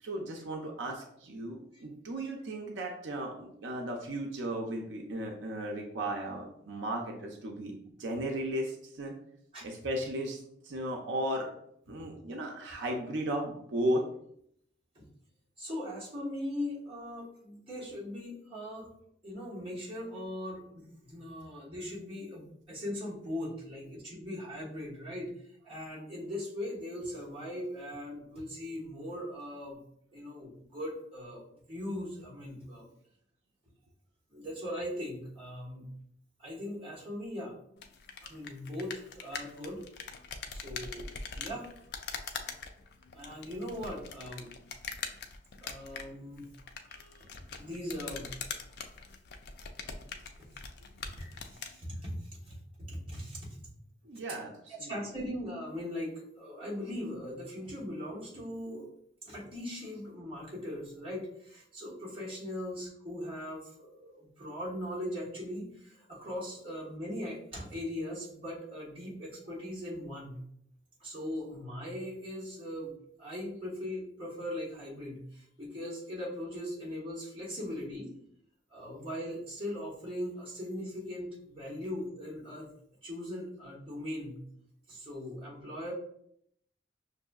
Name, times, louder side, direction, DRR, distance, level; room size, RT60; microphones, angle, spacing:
voice 1, 0.0-9.1 9.6-11.5 11.9-14.1 46.9-47.2 54.0-55.0, right 1 dB, 80° right, 1 dB, 0.5 m, -35 dB
voice 2, 15.6-18.9 19.2-25.3 25.6-29.8 30.1-31.4 31.7-32.9 34.3-35.9 36.4-37.5 38.2-40.1 40.5-41.7 42.5-42.6 43.1-44.5 45.6-46.5 47.6-48.3 50.5-50.6 51.2-52.5 52.9-53.6 54.8-58.9 59.2-70.4 71.0-72.9 73.2-78.1 78.7-82.7 83.0-84.4 84.9-85.9, left 1 dB, 30° right, -7 dB, 1.2 m, -40 dB
Game Controller Mashing, 37.8-51.8, left 5 dB, 60° left, 0.4 m, -43 dB
5.9 x 2.6 x 2.3 m, 0.71 s
head